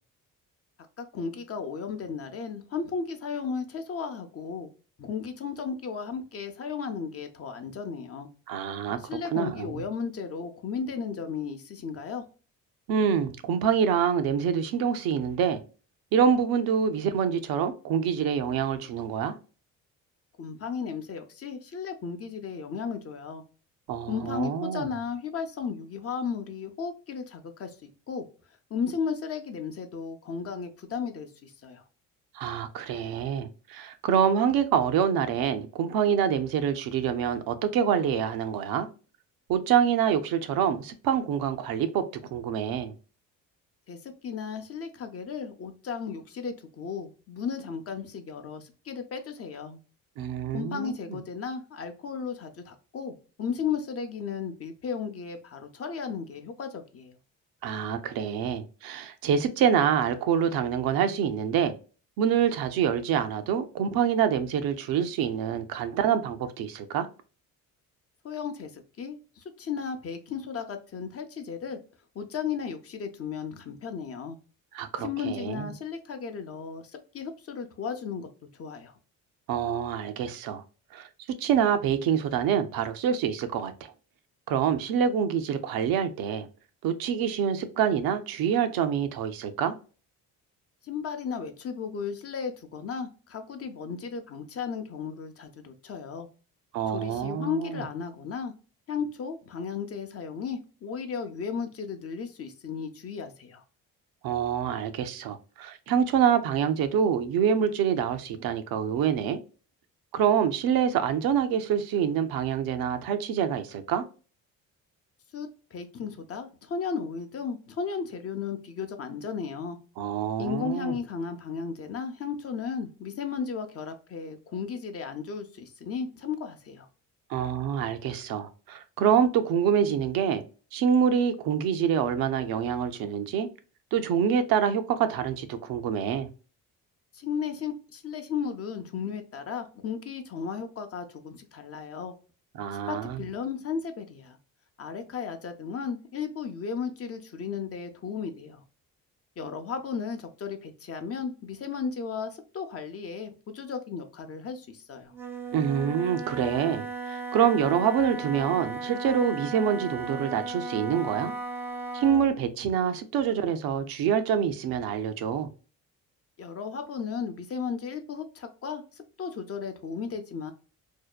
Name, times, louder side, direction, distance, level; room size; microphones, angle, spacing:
voice 1, 1.0-4.7 5.0-8.3 9.0-12.2 20.4-23.4 24.1-28.3 28.7-31.8 43.9-49.8 50.5-57.2 68.2-71.8 72.2-74.4 75.0-78.3 78.6-78.9 90.8-96.3 96.9-98.5 98.9-103.6 115.3-119.8 120.4-126.9 137.1-142.1 142.9-144.4 144.8-148.6 149.4-155.1 166.4-170.5, left 6 dB, 40° left, 0.6 m, -35 dB
voice 2, 8.5-9.0 9.3-9.8 12.9-15.6 16.1-19.3 23.9-24.9 32.3-38.9 39.5-42.1 42.3-42.9 50.2-51.2 57.6-61.7 62.2-67.1 74.7-75.7 79.5-80.6 80.9-83.9 84.5-86.5 86.8-89.8 96.7-97.8 104.2-109.4 110.1-114.1 120.0-121.0 127.3-130.4 130.7-133.5 133.9-136.3 142.6-143.2 155.5-161.3 161.9-165.5, right 8 dB, 75° right, 0.6 m, -26 dB
Wind instrument woodwind instrument, 155.1-162.3, right 4 dB, 5° right, 0.4 m, -36 dB
2.8 x 2.1 x 2.3 m
cardioid pair, 85°, 36 cm